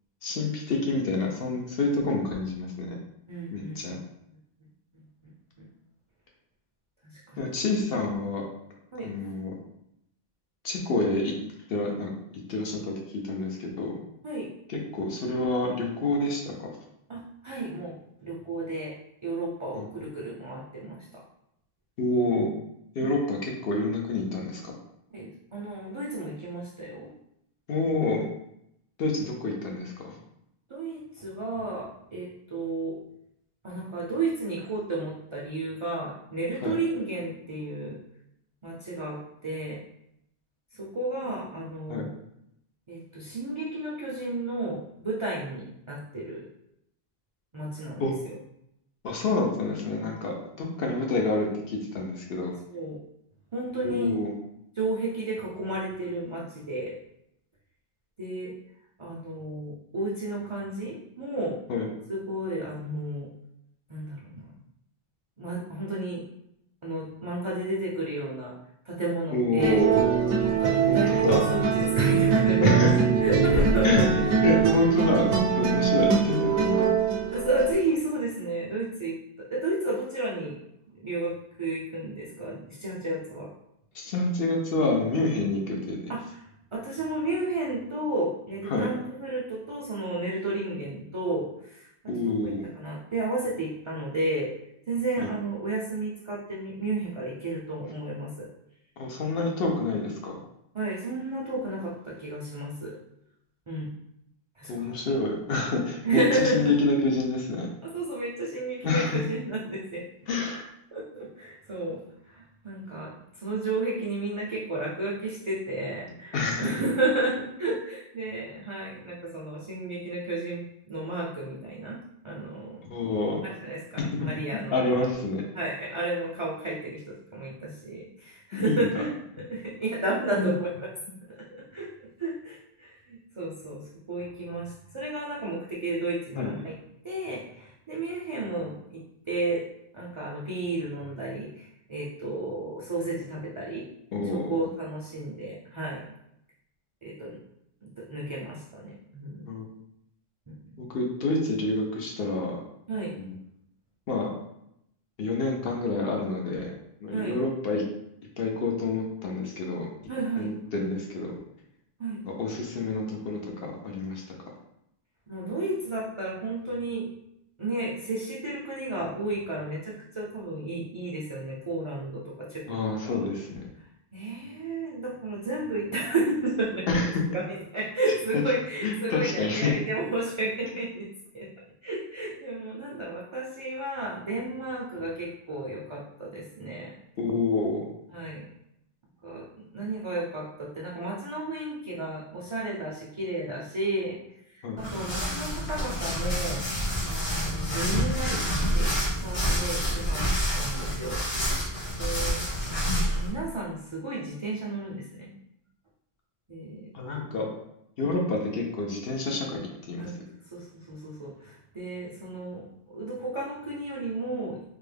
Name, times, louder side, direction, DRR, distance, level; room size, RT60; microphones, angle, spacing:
voice 1, 0.2-3.0 3.5-4.0 7.4-8.5 9.0-9.6 10.6-11.3 11.7-12.1 12.5-13.9 14.7-16.7 19.7-19.9 22.0-22.5 23.0-24.7 27.7-28.2 29.0-30.2 36.6-36.8 41.9-42.1 48.0-48.1 49.0-52.5 53.8-54.3 61.7-61.9 69.3-70.0 70.9-71.4 72.6-73.0 73.8-74.1 74.4-76.9 83.9-86.1 88.7-88.9 92.1-92.6 95.2-95.3 99.0-100.4 104.7-107.7 108.8-109.2 110.3-110.6 116.3-116.8 122.9-123.4 124.0-124.3 124.7-125.5 128.5-128.9 130.4-130.5 136.4-136.5 144.1-144.6 149.4-149.7 150.8-152.6 154.1-154.3 155.2-156.7 157.0-157.8 158.4-159.9 160.4-161.3 162.4-164.4 172.7-173.7 176.9-177.2 178.8-179.8 187.2-187.9 194.6-194.8 206.9-207.5 208.0-209.6 209.9-210.1, left 3 dB, 70° left, 0 dB, 0.8 m, -28 dB
voice 2, 3.3-4.1 4.9-5.3 5.6-5.7 7.0-7.4 8.9-9.1 14.2-14.5 17.1-18.9 19.2-21.2 23.0-23.1 25.1-27.1 30.7-33.0 33.6-38.0 38.6-39.8 40.8-42.1 42.9-46.5 47.5-48.3 52.7-53.0 53.5-54.2 54.7-57.0 58.2-58.5 59.0-61.6 62.1-63.3 63.9-64.5 65.4-66.2 66.8-68.5 68.8-69.8 70.4-72.8 73.2-74.6 77.3-80.6 80.9-83.5 86.1-86.4 86.7-91.9 92.2-94.5 94.9-98.5 100.7-103.0 103.7-103.9 104.6-104.9 106.0-106.7 107.8-110.0 110.9-122.0 122.2-122.8 123.4-124.8 125.5-129.1 129.4-130.9 131.3-136.7 137.0-139.6 139.9-143.9 144.3-146.0 147.0-147.4 147.8-149.5 150.5-150.9 152.9-153.1 157.1-157.4 160.1-160.5 162.0-162.2 165.3-167.1 167.6-172.8 173.0-173.2 174.1-177.0 177.3-181.1 181.3-181.5 181.8-186.9 188.1-188.5 189.2-189.4 189.7-194.2 194.5-196.6 197.0-198.9 199.2-200.3 200.5-201.2 202.0-205.3 206.5-206.9 208.0-208.2 210.0-210.1 210.5-214.6, right 2 dB, 40° right, -4 dB, 0.5 m, -32 dB
sound 1, 69.6-77.7, right 7 dB, 70° right, 0.8 m, -23 dB
sound 2, 194.8-203.3, equal, 45° left, 1.2 m, -28 dB
3.4 x 2.2 x 3.3 m, 0.77 s
omnidirectional pair, 1.1 m